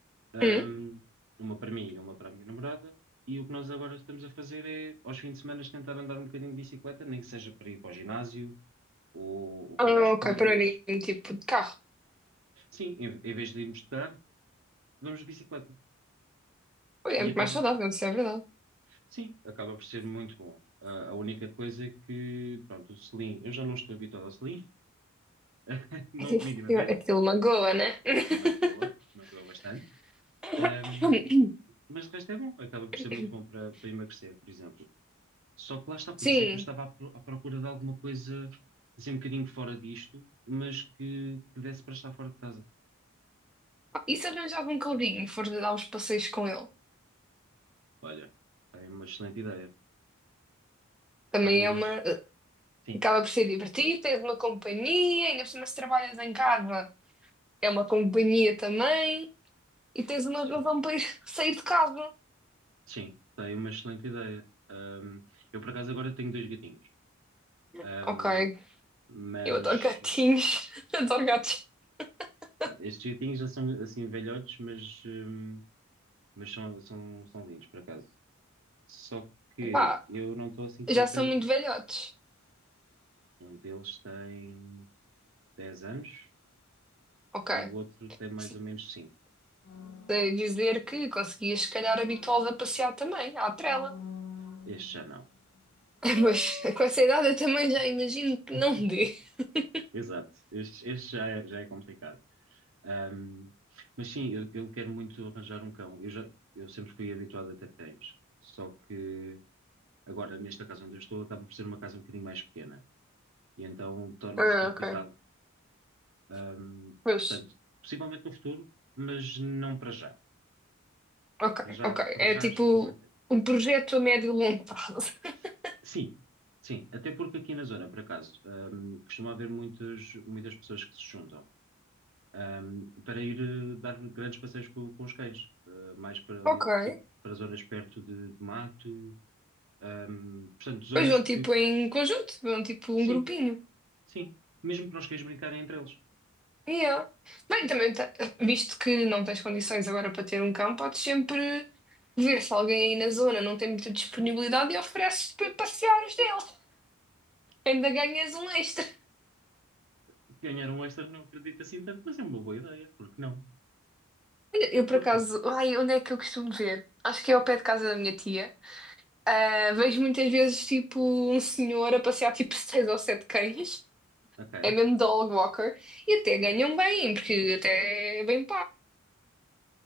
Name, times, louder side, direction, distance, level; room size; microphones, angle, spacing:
voice 1, 0.3-1.0 1.4-2.9 3.3-8.5 9.1-10.7 12.6-14.2 15.0-15.6 17.2-17.6 18.9-24.6 25.7-26.9 28.3-28.9 29.1-29.8 30.6-31.2 31.9-34.7 35.6-38.6 39.0-42.6 48.0-48.3 48.7-49.7 51.4-52.0 52.9-53.0 60.5-60.6 62.9-63.1 63.4-64.4 64.7-66.8 67.8-68.5 69.1-70.1 72.6-75.6 76.4-78.0 78.9-79.3 79.6-81.3 83.4-84.8 85.6-86.3 87.5-89.1 94.7-95.2 98.5-98.8 99.9-100.2 100.5-102.2 102.5-106.3 106.5-108.1 108.4-109.4 110.1-112.8 113.6-115.1 116.3-116.9 117.3-117.4 117.8-118.7 119.0-120.1 121.6-122.9 125.8-126.1 126.6-131.4 132.3-136.6 137.2-139.1 139.8-141.5 143.0-143.2 144.1-144.3 144.6-146.0 160.4-163.4 164.9-165.2 174.4-174.7, right 3 dB, 70° right, 0.8 m, -39 dB
voice 2, 9.8-11.7 17.0-18.4 26.3-28.7 30.4-31.5 33.1-33.3 36.2-36.6 44.1-46.7 51.3-52.2 53.0-56.9 57.6-59.3 60.0-62.1 67.7-68.5 69.5-71.6 72.2-72.3 72.6-72.7 79.7-80.0 80.9-82.1 87.3-87.7 90.1-93.9 96.0-99.2 99.5-99.8 114.4-115.0 117.1-117.4 121.4-122.9 123.3-125.3 125.6-125.7 136.5-136.9 140.9-143.5 146.7-151.6 152.2-156.5 157.7-158.9 164.5-168.9 169.3-173.8 174.6-178.6, equal, 5° right, 0.4 m, -27 dB
sound 1, 80.0-80.3 89.6-91.1 91.5-93.2 93.6-95.2 95.5-95.6 96.0-96.9, left 6 dB, 75° left, 0.6 m, -46 dB
4.2 x 3.1 x 3.5 m
head